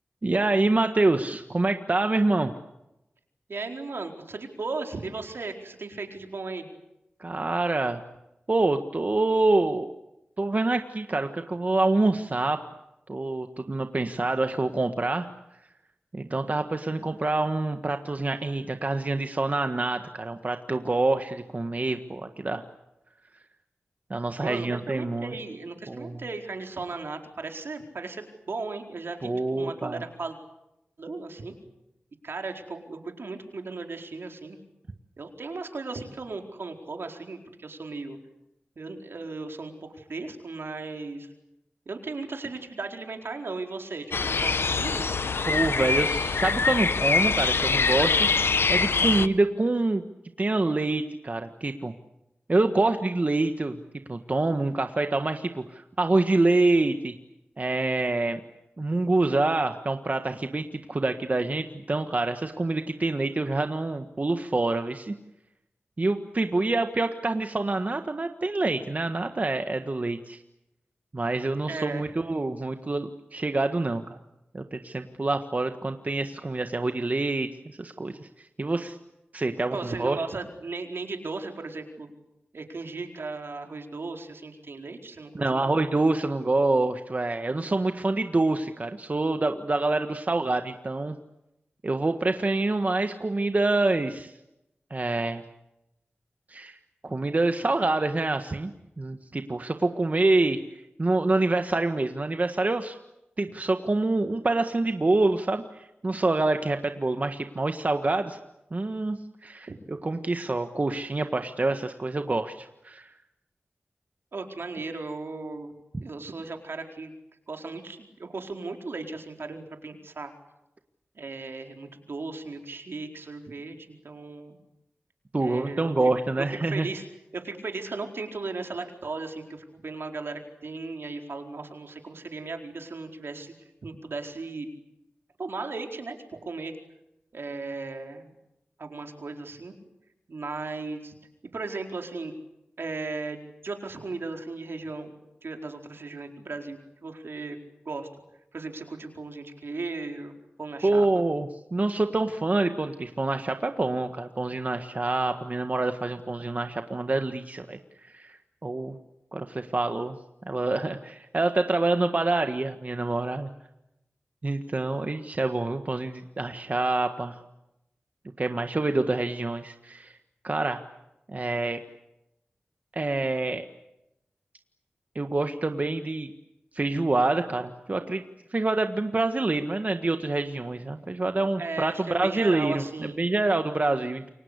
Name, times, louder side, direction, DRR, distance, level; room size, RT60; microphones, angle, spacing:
voice 1, 0.2-2.5 7.2-8.0 8.5-9.9 10.4-12.6 13.1-15.3 16.1-22.6 24.1-25.3 25.9-26.2 29.2-30.0 45.5-48.3 48.7-50.0 50.4-51.9 52.5-53.8 54.1-57.1 57.6-58.4 58.8-65.1 66.0-70.4 71.1-74.2 74.5-77.5 77.8-79.0 79.3-80.2 85.3-91.2 91.8-94.3 94.9-95.4 96.5-96.8 97.0-103.0 103.4-108.4 108.7-113.1 125.3-126.9 150.8-159.0 159.3-160.2 160.4-163.5 164.4-167.4 168.4-170.1 170.4-170.8 171.3-171.8 172.9-173.6 175.1-176.3 176.7-178.2 178.5-184.3, right 2 dB, 40° right, 7 dB, 1.6 m, -26 dB
voice 2, 3.5-6.7 24.4-30.4 31.0-31.5 32.2-34.6 35.2-38.2 38.8-41.3 41.9-45.1 48.9-49.2 71.7-72.1 79.7-82.1 82.5-85.7 109.7-109.8 114.3-115.7 116.0-117.1 117.5-120.3 121.2-124.6 125.4-125.9 126.4-127.0 127.3-133.5 133.8-134.7 135.4-136.2 136.4-136.7 137.3-138.3 138.8-139.7 140.3-141.1 141.5-142.3 142.8-143.4 143.6-145.1 145.4-147.6 147.9-148.1 148.5-150.3 150.6-151.1 181.6-183.2, right 3 dB, 70° right, 4 dB, 4.4 m, -36 dB
sound 1, 44.1-49.3, left 4 dB, 75° left, 1.1 m, -24 dB
29.0 x 24.0 x 8.3 m, 0.89 s
wide cardioid pair, 70°, 4 cm